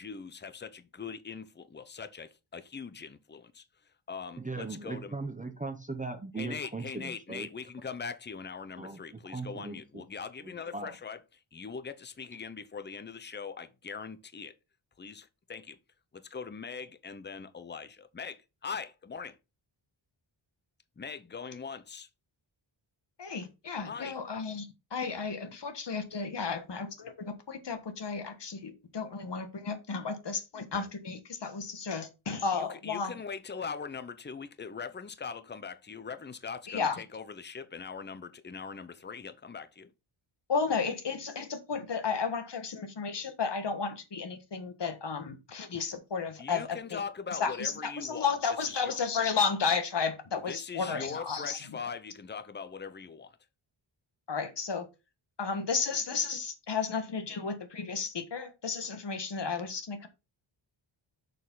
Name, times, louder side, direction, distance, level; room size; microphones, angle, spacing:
voice 1, 0.0-3.6 4.1-5.1 6.4-11.2 11.5-14.6 15.0-15.8 16.1-19.4 21.0-22.1 23.9-24.1 32.5-39.9 46.4-48.3 48.8-48.9 50.5-53.4, left 5 dB, 20° left, 0.7 m, -41 dB
voice 2, 4.4-7.5 8.8-10.1 10.4-11.0, right 3 dB, 15° right, 0.7 m, -39 dB
voice 3, 23.2-33.1 36.7-37.0 40.5-47.0 47.3-51.6 54.3-54.9 55.4-60.1, left 5 dB, 55° left, 1.5 m, -33 dB
6.8 x 6.6 x 3.9 m
wide cardioid pair, 150°, 49 cm